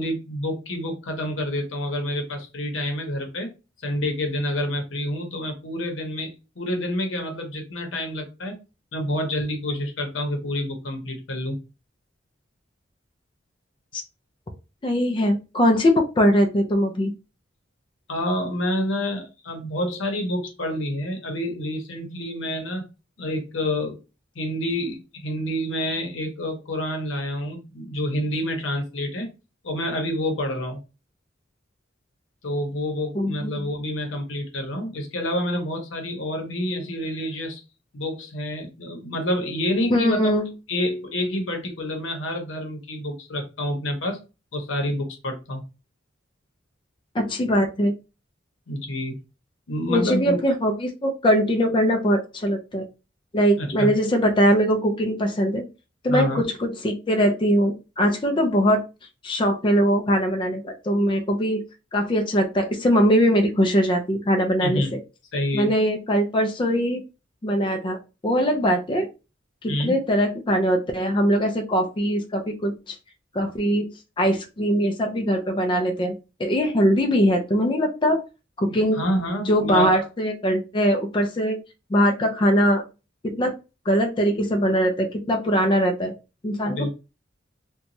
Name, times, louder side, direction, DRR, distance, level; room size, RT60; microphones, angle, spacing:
voice 1, 0.0-3.5 3.8-8.6 8.9-11.6 18.1-22.9 23.2-24.0 24.4-29.3 29.6-30.8 32.4-37.6 37.9-40.2 40.7-44.2 44.5-45.6 48.7-49.2 49.7-50.4 53.6-53.9 56.1-56.4 64.6-64.9 65.3-65.7 69.7-70.0 78.7-80.0 86.7-86.9, left 1 dB, 90° left, 4 dB, 0.8 m, -28 dB
voice 2, 14.8-17.1 33.1-33.6 39.9-40.5 47.1-47.9 49.9-52.9 53.3-55.6 56.0-58.8 59.2-61.6 61.9-64.8 65.5-67.0 67.4-68.0 68.2-69.1 69.6-73.0 73.3-73.9 74.2-76.1 76.4-78.2 78.6-79.0 79.5-81.6 81.9-82.8 83.2-83.5 83.9-86.1 86.4-86.9, equal, 25° left, 3 dB, 0.4 m, -21 dB
2.9 x 2.2 x 2.6 m, 0.29 s
head